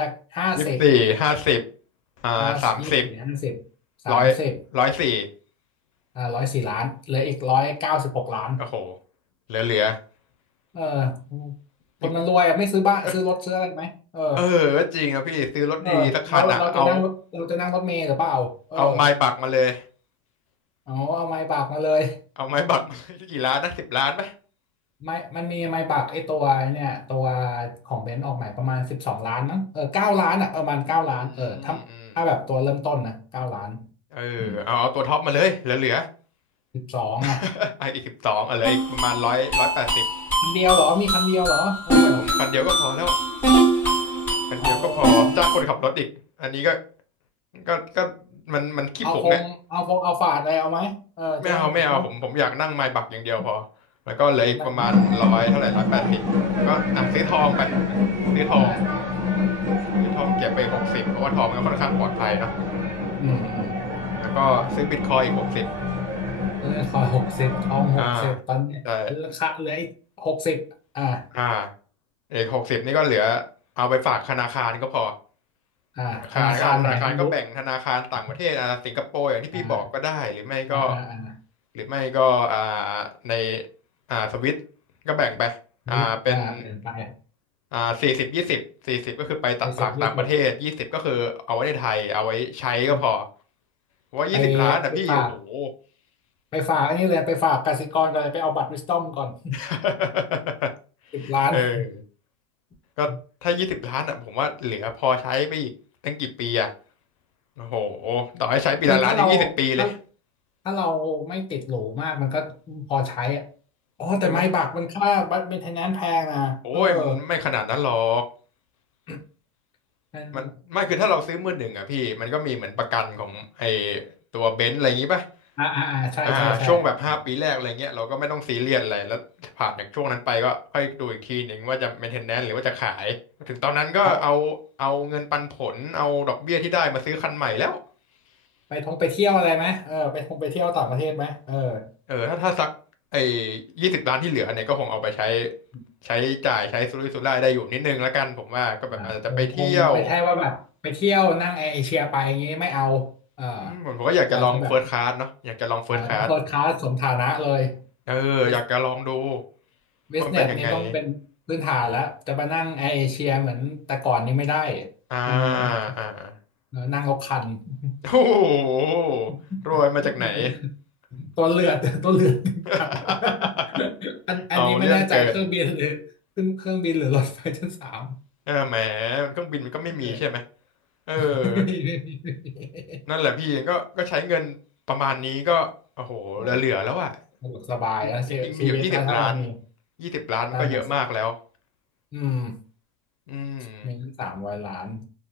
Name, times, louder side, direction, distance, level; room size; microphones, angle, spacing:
voice 1, 0.0-0.8 2.4-3.6 4.0-4.5 6.2-8.6 10.7-11.6 12.0-14.4 15.8-19.0 20.9-22.2 25.0-31.8 32.2-33.9 34.4-34.6 36.7-37.4 40.4-42.2 44.6-45.3 49.0-52.1 54.5-54.9 58.6-58.8 63.2-63.8 66.6-68.8 69.1-69.9 70.2-70.6 70.9-71.3 76.0-77.3 79.5-79.8 80.6-81.3 85.9-87.1 89.6-90.3 92.9-93.0 94.3-94.8 95.1-95.3 96.5-99.6 101.1-101.8 108.9-109.5 109.8-109.9 110.6-113.5 114.0-117.2 119.1-119.2 120.1-120.5 125.6-126.8 134.0-134.2 138.7-141.9 148.9-153.1 153.4-153.8 154.3-154.7 155.9-157.8 158.5-158.6 160.1-161.2 161.5-164.9 165.3-165.7 166.7-168.0 169.3-170.6 171.1-176.0 176.4-178.2 179.9-180.2 181.2-183.0 186.4-186.6 187.4-189.6 190.5-190.9 192.1-192.6 193.8-195.1, left 5 dB, 30° left, 0.5 m, -25 dB
voice 2, 0.6-1.6 2.2-3.0 4.1-4.4 4.7-5.3 8.7-8.9 9.5-10.0 12.0-12.1 14.4-17.0 18.8-19.8 22.4-24.3 31.5-31.8 34.1-36.1 37.2-40.0 42.0-43.1 44.5-46.0 46.4-46.8 47.5-49.4 51.4-53.6 54.1-56.2 56.6-57.7 58.3-58.8 60.0-62.5 64.2-65.6 68.0-68.3 68.9-69.1 71.3-71.7 72.3-73.4 73.8-75.1 76.3-81.0 81.7-83.6 84.1-84.5 85.1-85.6 85.9-86.6 87.7-88.6 88.9-93.2 94.1-95.7 99.5-100.7 101.2-101.9 103.0-103.1 103.4-105.7 106.0-106.7 107.6-109.9 114.2-114.4 116.6-118.2 120.3-124.0 124.3-125.2 126.2-133.1 133.5-137.8 142.1-142.7 143.1-145.5 146.0-150.1 153.6-156.3 158.1-159.4 160.2-160.9 165.1-166.3 168.0-169.3 169.6-170.6 172.7-173.3 174.5-175.3 178.5-180.4 181.1-181.6 183.1-184.6 184.9-185.7 186.0-187.2 188.4-189.4 190.0-191.3 193.3-193.9, left 7 dB, 80° left, 0.4 m, -24 dB
sound 1, 38.6-45.6, right 1 dB, 10° left, 1.2 m, -21 dB
sound 2, 54.8-68.0, left 4 dB, 20° right, 1.0 m, -24 dB
2.4 x 2.0 x 2.7 m
supercardioid pair, 110°, 17 cm